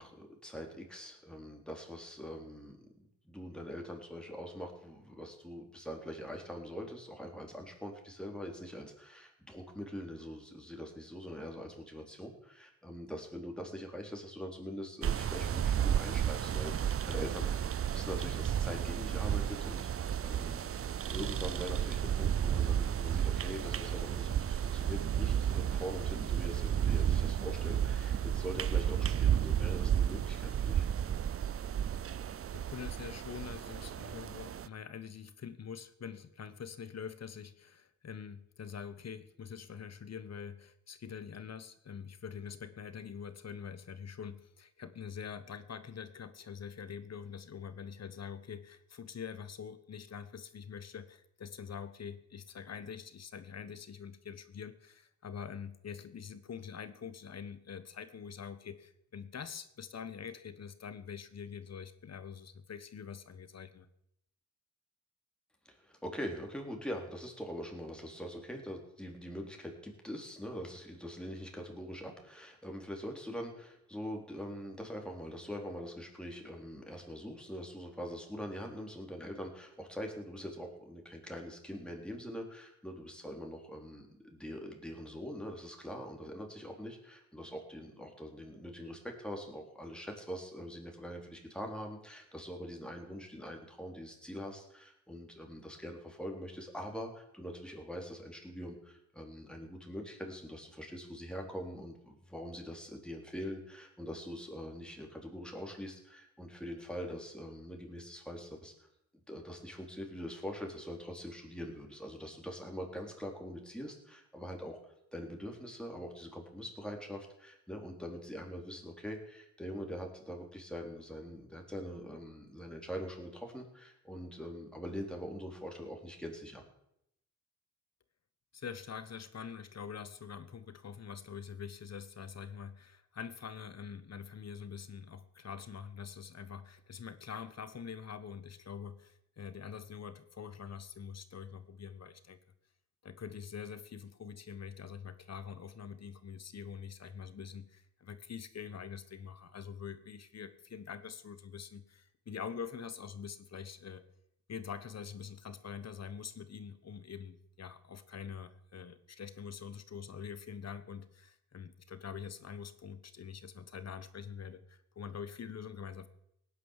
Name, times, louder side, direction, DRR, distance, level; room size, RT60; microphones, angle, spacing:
voice 1, 0.0-20.6 21.0-30.9 65.7-108.7 109.3-114.8 115.1-126.6, equal, 5° left, 1 dB, 3.8 m, -43 dB
sound 1, 15.0-34.7, right 9 dB, 50° right, 0.5 m, -32 dB
voice 2, 32.5-63.9 128.5-142.4 143.0-154.0 154.5-166.1, left 7 dB, 60° left, 13 dB, 1.2 m, -45 dB
17.5 x 9.9 x 7.4 m, 0.77 s
cardioid pair, 90°, 30 cm